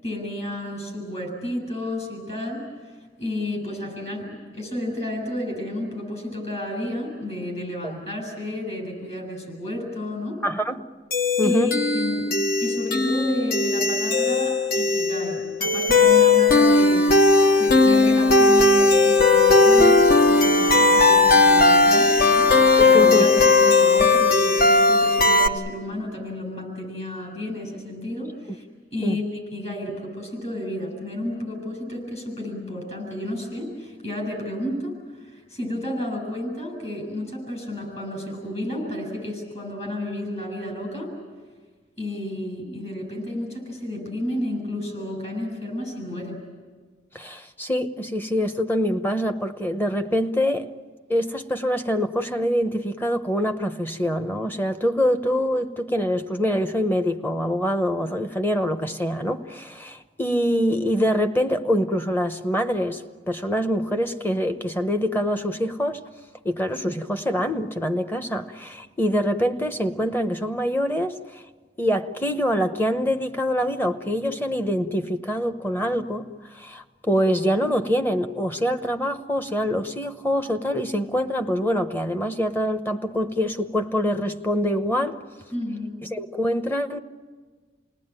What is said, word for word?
tiene ya sus huertitos y tal, y pues al final eso entra dentro de que tienen un propósito cada día de, de levantarse, de, de cuidar de su huerto, ¿no? Ajá. Ujú. Y, y sobre todo de, de la palabra Ikigai. Aparte también hablan de, de que tienen que nacer de, bueno, de, de, de, de, de, de, de, de, de, de, de, de, de, de, de, de, de, de, de, de, de, de, de, de, ser humano también lo mantenía bien ese sentido. Y el Ikigai, el propósito de vida, tener un propósito es que es súper importante. Yo no sé, y ahora te pregunto, si tú te has dado cuenta que muchas personas cuando se jubilan parece que es cuando van a vivir la vida loca y, y de repente hay muchas que se deprimen e incluso caen enfermas y mueren. Sí, sí, sí, esto también pasa porque de repente estas personas que a lo mejor se han identificado con una profesión, ¿no? O sea, ¿tú, tú, tú quién eres? Pues mira, yo soy médico, abogado, soy ingeniero o lo que sea, ¿no? Y, y de repente, o incluso las madres, personas, mujeres que, que se han dedicado a sus hijos y claro, sus hijos se van, se van de casa y de repente se encuentran que son mayores y aquello a lo que han dedicado la vida o que ellos se han identificado con algo, pues ya no lo tienen, o sea el trabajo, sean los hijos o tal, y se encuentran, pues bueno, que además ya tampoco tiene, su cuerpo les responde igual, y se encuentran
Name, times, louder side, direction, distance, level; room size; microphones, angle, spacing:
voice 1, 0.0-2.6 3.2-10.4 11.4-12.3 12.6-17.2 17.6-22.5 22.8-28.6 28.9-29.2 29.5-41.1 42.0-46.4 85.5-85.9, left 1 dB, 35° left, 7.8 m, -31 dB
voice 2, 10.4-10.8 11.4-11.7 22.9-23.4 29.0-29.2 47.1-50.7 51.1-66.0 66.4-71.2 71.8-76.3 76.6-85.2 86.1-87.0, equal, 10° left, 0.9 m, -25 dB
sound 1, 11.1-25.5, left 3 dB, 55° left, 1.3 m, -17 dB
29.0 x 19.0 x 9.0 m
head